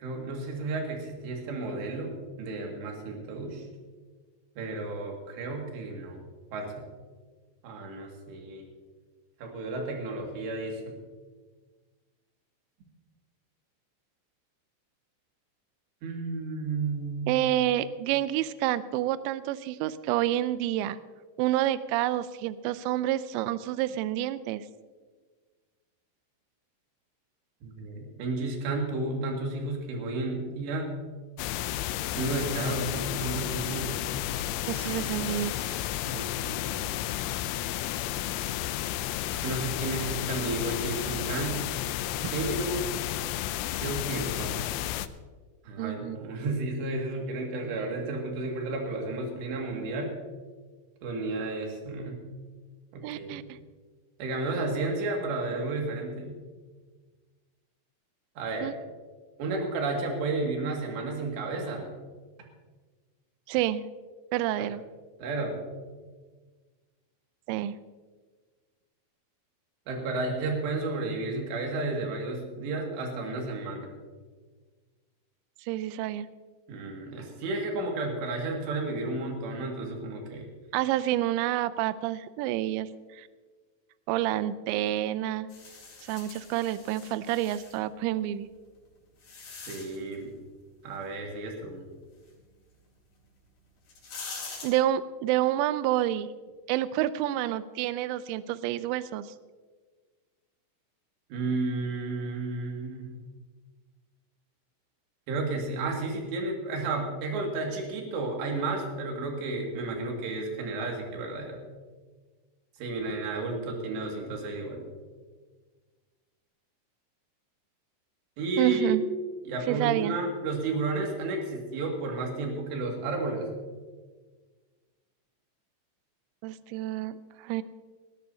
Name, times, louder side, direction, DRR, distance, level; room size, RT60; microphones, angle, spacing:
voice 1, 0.0-3.7 4.6-6.2 6.5-6.8 7.6-8.7 9.4-10.9 16.0-17.5 27.6-30.9 32.1-33.9 36.1-36.9 39.4-41.6 42.3-42.9 43.8-44.6 45.6-50.1 51.0-52.2 52.9-53.4 54.2-56.4 58.4-58.7 59.4-61.9 64.6-64.7 65.2-65.6 69.9-73.9 76.7-80.5 89.7-90.3 90.8-91.8 101.3-103.1 105.3-111.6 112.8-114.8 118.4-119.0 119.5-123.5, right 3 dB, 65° right, 1 dB, 4.1 m, -32 dB
voice 2, 17.3-21.0 21.4-24.7 34.7-35.8 42.2-42.3 45.8-46.2 53.0-53.4 58.6-58.7 63.5-63.8 64.3-64.8 67.5-67.8 75.7-76.3 80.7-83.3 84.1-85.5 86.0-88.5 94.6-96.3 96.7-99.3 118.6-119.0 119.7-120.2 126.4-127.6, right 13 dB, 90° right, 14 dB, 2.6 m, -28 dB
sound 1, 31.4-45.1, left 13 dB, 85° left, 3.0 m, -32 dB
sound 2, 85.5-87.8 88.5-90.1 93.2-93.3 93.8-94.7, left 4 dB, 50° left, 5.7 m, -43 dB
19.5 x 16.5 x 2.8 m, 1.4 s
omnidirectional pair, 5.8 m